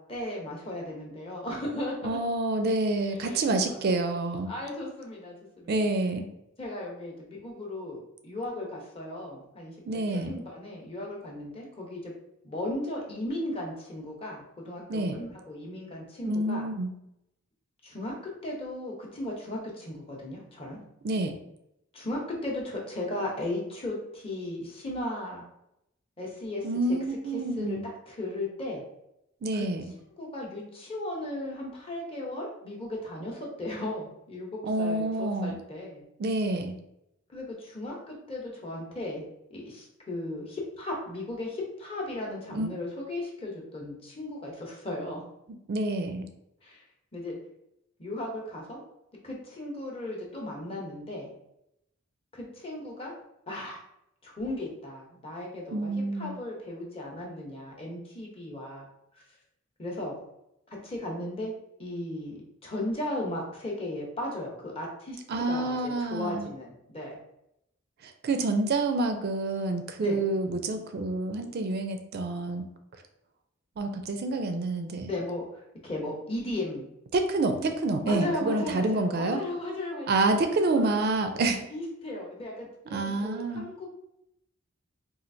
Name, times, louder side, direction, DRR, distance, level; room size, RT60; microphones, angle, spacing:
voice 1, 0.1-2.2 3.0-3.8 4.5-5.8 6.6-9.7 10.1-12.1 12.4-16.6 17.8-18.1 18.4-20.8 21.9-25.4 26.2-26.7 27.3-27.8 28.1-28.8 29.5-29.7 30.2-36.0 37.3-39.2 39.5-45.2 46.6-46.8 47.1-47.3 48.0-48.8 49.2-51.3 52.3-53.1 53.5-53.8 54.2-58.9 59.8-60.2 60.8-61.5 61.8-65.2 65.5-67.2 70.0-70.2 75.0-76.9 78.0-80.2 80.9-81.0 81.7-83.9, left 1 dB, 30° left, -1 dB, 0.8 m, -36 dB
voice 2, 2.0-4.5 5.7-6.3 9.9-10.4 14.9-15.2 16.2-16.9 21.0-21.3 26.6-27.8 29.4-29.8 34.6-35.6 36.2-36.8 42.5-42.7 45.7-46.3 55.7-56.4 65.3-66.5 68.0-72.7 73.8-75.1 77.1-79.4 80.1-81.6 82.9-83.7, right 2 dB, 50° right, 6 dB, 0.4 m, -28 dB
4.3 x 2.4 x 2.6 m, 0.81 s
head